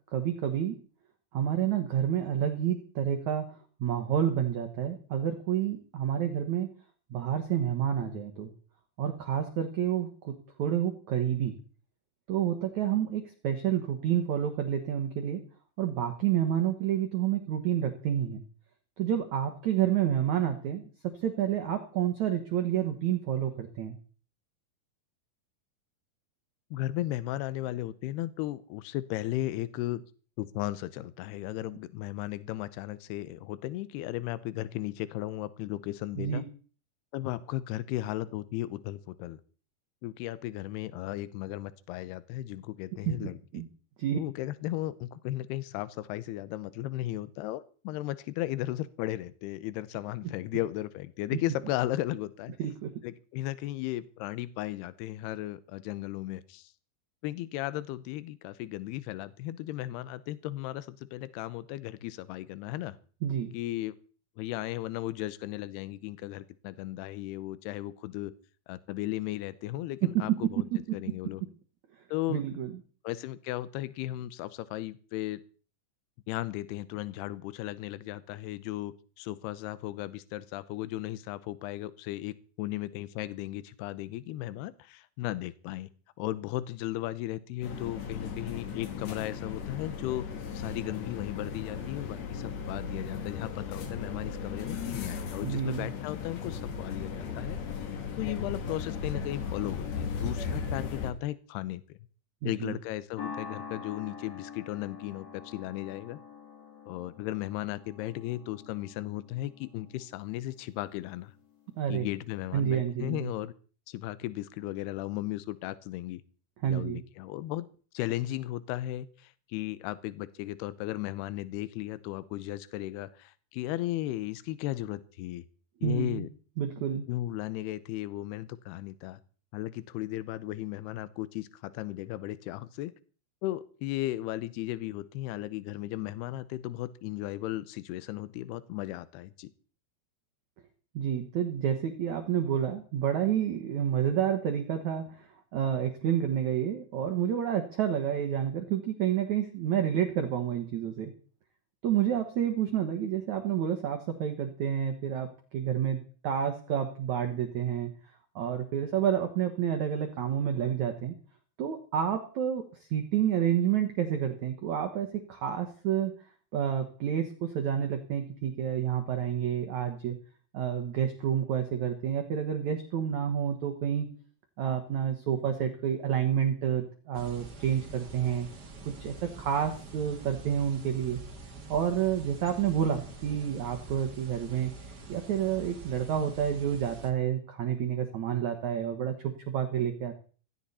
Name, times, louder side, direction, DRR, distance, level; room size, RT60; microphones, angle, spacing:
voice 1, 0.1-0.8 1.3-3.5 3.8-6.7 7.1-8.5 9.0-10.3 10.6-11.5 12.3-15.4 15.8-18.4 19.0-23.9 36.2-36.4 43.0-43.7 44.0-44.2 51.3-51.4 52.6-52.9 63.2-63.5 70.0-70.4 71.1-71.2 72.3-72.7 95.4-95.9 102.4-102.8 111.8-112.1 112.5-113.3 116.6-117.0 125.8-126.3 126.6-127.1 140.9-151.1 151.8-157.9 158.3-161.1 161.6-162.6 162.9-166.1 166.5-170.1 170.5-174.1 174.6-178.5 178.8-181.2 181.7-184.7 185.1-190.1, right 9 dB, 85° right, 5 dB, 1.6 m, -29 dB
voice 2, 26.7-30.0 30.4-36.5 37.1-39.4 40.0-43.4 44.1-52.5 53.0-56.7 57.2-63.0 63.5-64.0 64.4-68.3 68.7-70.7 70.9-71.4 72.1-72.4 73.0-75.4 76.3-85.9 86.2-90.3 90.5-97.6 98.2-101.8 102.4-106.2 106.9-111.3 111.9-113.5 113.9-116.2 116.6-117.7 117.9-125.4 125.8-126.3 127.1-129.2 129.5-132.9 133.4-139.5, left 15 dB, 75° left, 16 dB, 2.5 m, -35 dB
sound 1, 87.6-101.1, left 6 dB, 60° left, 1.8 m, -36 dB
sound 2, 103.2-111.7, left 6 dB, 40° left, 3.2 m, -46 dB
sound 3, 177.1-187.1, right 3 dB, 50° right, 1.1 m, -46 dB
16.5 x 15.5 x 4.2 m, 0.41 s
omnidirectional pair, 5.5 m